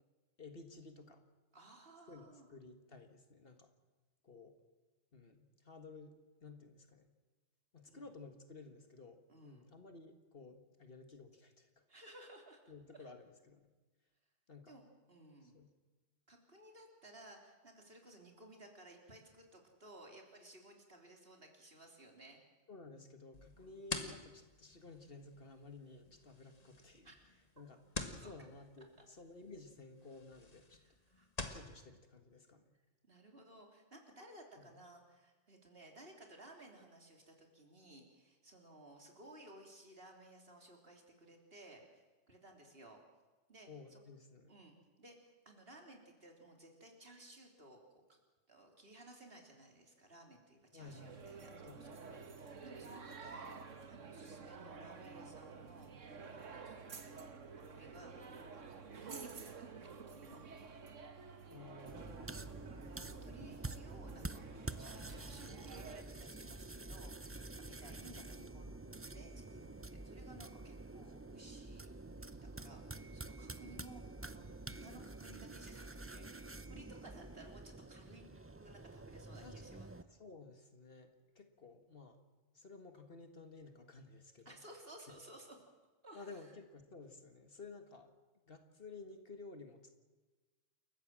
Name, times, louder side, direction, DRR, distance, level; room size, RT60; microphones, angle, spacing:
voice 1, 0.4-1.2 2.1-3.7 4.2-4.6 5.1-7.1 7.7-11.9 12.7-13.7 14.5-14.7 15.4-15.7 22.7-27.1 27.6-27.8 28.2-30.8 31.5-32.7 34.6-34.8 43.7-44.5 50.7-51.2 51.6-52.2 61.5-62.3 79.4-79.6 80.1-82.2 82.5-84.6 86.1-88.1 88.5-89.9, left 3 dB, 50° left, 7 dB, 1.9 m, -54 dB
voice 2, 1.5-2.5 7.9-8.1 9.3-9.7 11.9-12.6 12.9-13.1 14.6-14.8 15.1-15.6 16.3-22.4 23.7-23.8 27.0-27.2 30.8-31.8 33.0-43.0 43.5-44.0 44.5-48.2 48.5-51.9 52.3-59.7 60.1-60.4 63.2-68.8 69.1-69.7 70.0-71.9 72.4-79.9 84.5-85.6 86.0-86.5, right 1 dB, 50° right, 2 dB, 3.7 m, -58 dB
sound 1, 23.3-31.7, left 2 dB, 30° left, 1.9 m, -48 dB
sound 2, 50.8-66.0, right 5 dB, 85° right, 1.8 m, -51 dB
sound 3, 61.9-80.0, right 2 dB, 15° right, 0.5 m, -48 dB
29.0 x 14.5 x 7.6 m, 1.2 s
omnidirectional pair, 1.2 m